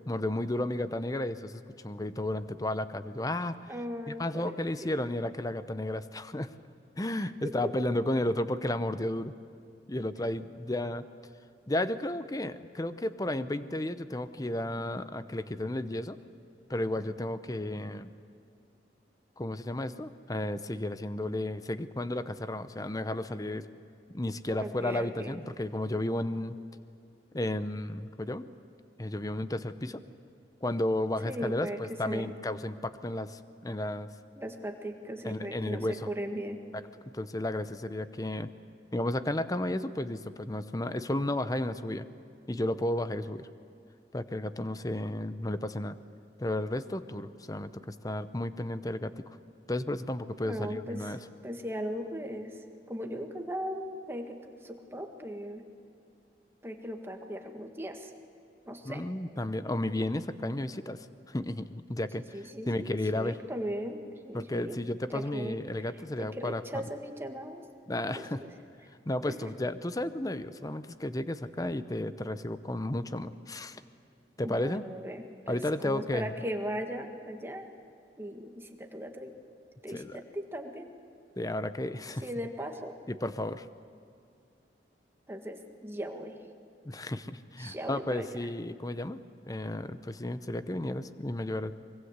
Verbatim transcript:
Mordió muy duro a mi gata negra y eso se escuchó un grito durante toda la casa. Y yo, ah, ¿qué pasó? ¿Qué le hicieron? Y era que la gata negra estaba, estaba peleando con el otro porque la mordió duro. Y el otro ahí ya, ya yo creo que, creo que por ahí en veinte días yo tengo que ir a, a que le quiten el yeso, pero igual yo tengo que, ¿cómo se llama esto? Eh, seguir haciéndole, seguir cuidando la casa cerrada, o sea, no dejarlo salir ni siquiera fuera de la habitación, porque como yo vivo en, en ¿cómo se llama? Eh, yo vivo en un tercer piso, cuando baja Sí, escaleras, puede pues que también se, causa impacto en las, en las, las paticas y en, puede en que el no se hueso. curen bien. Exacto. Entonces la gracia sería que, digamos, acá en la cama y eso, pues listo, pues no es una, es solo una bajada y una subida, y yo lo puedo bajar y subir, para que el gato no se, no le pase nada. Pero el resto, duro, o sea, me toca estar muy pendiente del gatico. Entonces por eso tampoco puedo salir No, ni nada de eso. pues, pues si algo, pues, como yo nunca andaba, puede que tú estés ocupado, pues, puede que lo pueda cuidar algunos días. No sé. Mm, también, o me vienes acá y me visitas, ya que Sí, sí, si me sí, quiere ir a sí, ver. también. Porque si yo te Ya paso mi, que, el gato ya sería que para rechaza cuando... mis llamadas. Ah, no, pues tú, ya, tú sabes dónde vivo, solamente es que llegues acá y te, te recibo con mucho amor. ¿Te parece? Bueno, ve, Ahorita pues le tengo vamos para que... que vaya allá y visita a tu gato y te Sí, visita a ti también. sí, ahora que... Y de paso, Y por favor. entonces ya voy, ya voy No, para pues allá. sí, ¿cómo se llama? Eh, pues sí, sería que vinieras y me ayudaras.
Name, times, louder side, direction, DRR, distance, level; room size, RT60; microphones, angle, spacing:
voice 1, 0.1-3.6 4.1-6.5 7.0-9.3 9.9-11.1 11.7-16.2 16.7-18.1 19.4-23.7 24.1-26.6 27.3-28.5 29.0-30.0 30.6-34.1 35.2-36.1 37.1-38.5 38.9-42.1 42.5-43.5 44.1-46.0 46.4-49.2 49.7-51.2 58.8-62.4 62.7-63.3 64.3-66.8 67.9-68.4 69.1-73.8 74.4-74.9 75.5-76.4 79.9-80.2 81.4-82.2 83.1-83.7 86.8-89.2 89.5-91.7, left 1 dB, 20° left, 12 dB, 0.8 m, -33 dB
voice 2, 3.7-5.0 7.4-7.7 24.6-25.4 31.2-32.3 34.4-36.6 50.4-51.2 51.4-55.6 56.6-58.1 58.7-59.0 62.2-64.8 65.1-65.6 66.2-67.6 68.1-68.5 69.4-69.5 74.4-77.7 78.2-79.3 79.8-80.9 82.2-83.0 85.3-86.4 87.6-88.4, equal, 15° right, 4 dB, 1.8 m, -38 dB
24.0 x 22.5 x 8.2 m, 2.6 s
head